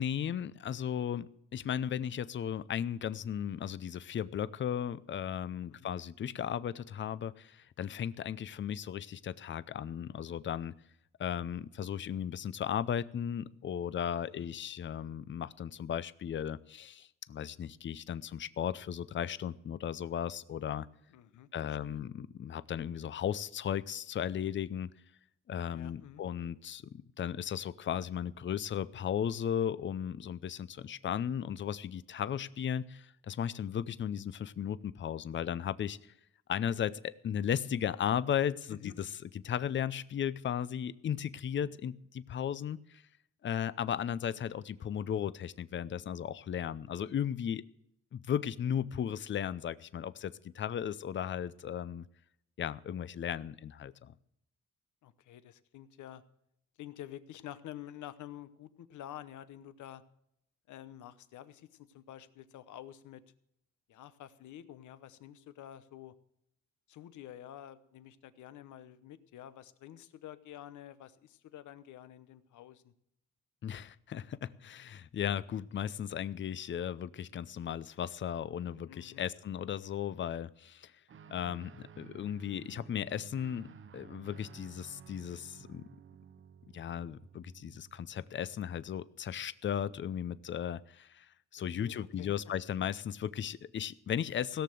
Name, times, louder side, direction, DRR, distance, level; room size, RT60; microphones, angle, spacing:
voice 1, 0.0-10.7 11.2-20.9 21.5-24.9 25.5-36.1 36.5-43.0 43.4-47.6 48.1-52.0 52.6-54.1 73.6-80.9 81.3-83.7 83.9-85.9 86.7-94.6, left 9 dB, 40° left, 17 dB, 0.6 m, -36 dB
voice 2, 21.1-22.0 25.7-26.2 38.7-38.9 55.0-56.2 56.8-60.0 60.7-63.2 63.9-66.1 66.9-72.9 78.9-79.2 91.6-92.4, left 12 dB, 75° left, 13 dB, 0.9 m, -49 dB
Guitar, 81.1-88.8, right 7 dB, 40° right, 0.8 m, -54 dB
17.0 x 6.8 x 7.7 m, 0.75 s
cardioid pair, 90°, 30 cm